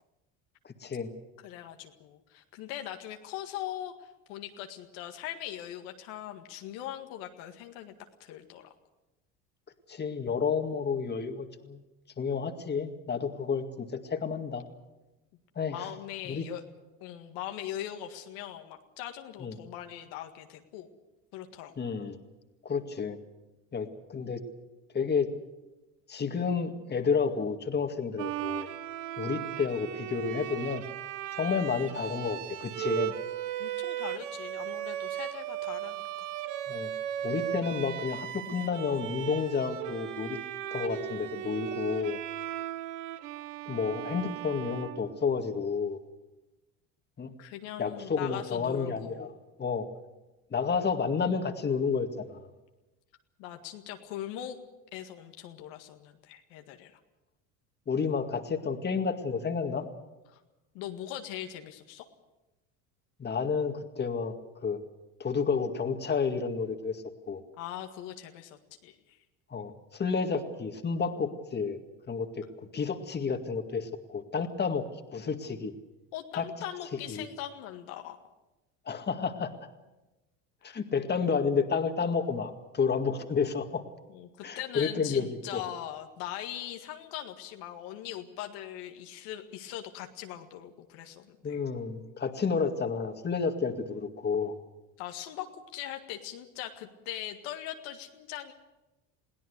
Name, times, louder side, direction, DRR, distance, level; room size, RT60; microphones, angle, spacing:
voice 1, 1.4-7.9 8.2-8.7 15.7-16.6 17.0-20.9 21.3-21.7 33.6-36.3 47.4-49.4 53.4-54.6 54.9-57.0 60.3-60.4 60.7-62.0 67.6-69.2 76.1-78.2 80.7-80.8 84.1-91.6 95.0-98.5, left 12 dB, 80° left, 5 dB, 1.9 m, -41 dB
voice 2, 9.9-11.8 12.2-14.6 15.6-15.8 16.3-16.4 19.4-19.5 21.8-22.2 22.6-23.2 23.7-24.4 24.9-25.3 26.1-28.7 29.2-30.8 31.3-33.1 36.7-36.9 37.2-40.4 40.7-42.2 43.7-46.0 47.2-47.3 47.8-49.3 49.6-49.8 50.5-52.3 57.9-59.9 63.2-64.3 64.6-64.8 65.2-67.4 69.5-71.8 72.1-72.4 72.7-75.7 76.3-76.5 77.1-77.3 78.9-79.5 80.6-83.8 84.4-85.6 91.4-94.6, left 5 dB, 30° left, 6 dB, 2.1 m, -30 dB
Bowed string instrument, 28.2-45.6, right 11 dB, 90° right, 1.2 m, -37 dB
22.0 x 16.5 x 8.2 m, 1.0 s
supercardioid pair, 95°, 36 cm